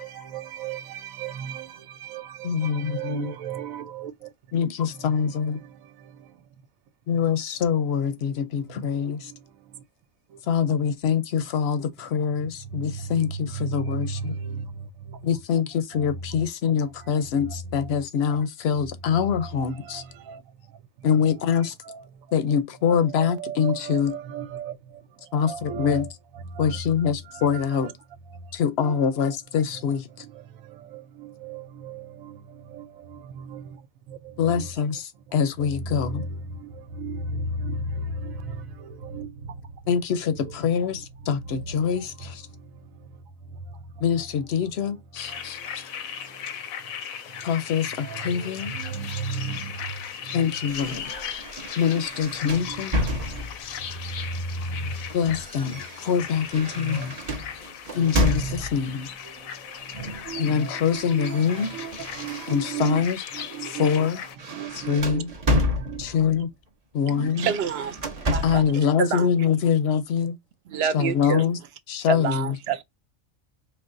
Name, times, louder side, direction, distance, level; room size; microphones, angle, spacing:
voice 1, 0.0-4.3 5.0-5.2 5.6-6.4 8.7-9.8 10.3-10.4 12.4-15.3 15.9-16.0 17.9-18.0 19.4-20.4 20.7-20.8 21.8-22.3 22.9-26.1 26.5-26.8 27.3-27.9 28.3-28.5 28.8-29.0 29.7-29.8 30.2-34.7 35.8-39.6 40.4-40.5 41.5-41.9 42.5-43.2 43.5-43.8 45.3-46.6 47.3-47.4 48.0-50.5 52.4-52.8 53.2-55.1 56.5-57.2 57.9-58.7 59.2-63.0 63.3-64.1 64.5-65.2 65.7-66.2 67.1-67.5, right 5 dB, 80° right, 1.1 m, -36 dB
voice 2, 2.4-3.3 4.5-5.6 7.1-9.3 10.5-14.4 15.2-20.0 21.0-21.7 22.3-24.2 25.3-26.1 26.6-27.9 28.5-30.2 34.4-36.2 39.9-42.4 44.0-45.6 47.4-48.7 50.3-51.1 51.8-53.0 55.1-57.1 57.9-59.1 60.4-61.7 62.5-63.2 63.6-64.2 64.7-65.3 66.0-66.5 66.9-67.5 68.4-70.4 70.9-71.6 71.9-72.6, left 7 dB, 60° left, 0.7 m, -24 dB
sound 1, 45.1-64.4, left 8 dB, 90° left, 1.1 m, -37 dB
sound 2, 50.7-53.8 54.7-58.9 59.9-60.3 60.6-62.9 63.4-63.6 64.0-66.4 67.3-68.8, left 1 dB, 35° right, 0.8 m, -30 dB
voice 3, 67.1-68.6 69.0-69.3 70.7-71.4 72.1-72.8, right 8 dB, 65° right, 0.7 m, -28 dB
4.4 x 3.0 x 2.5 m
omnidirectional pair, 1.4 m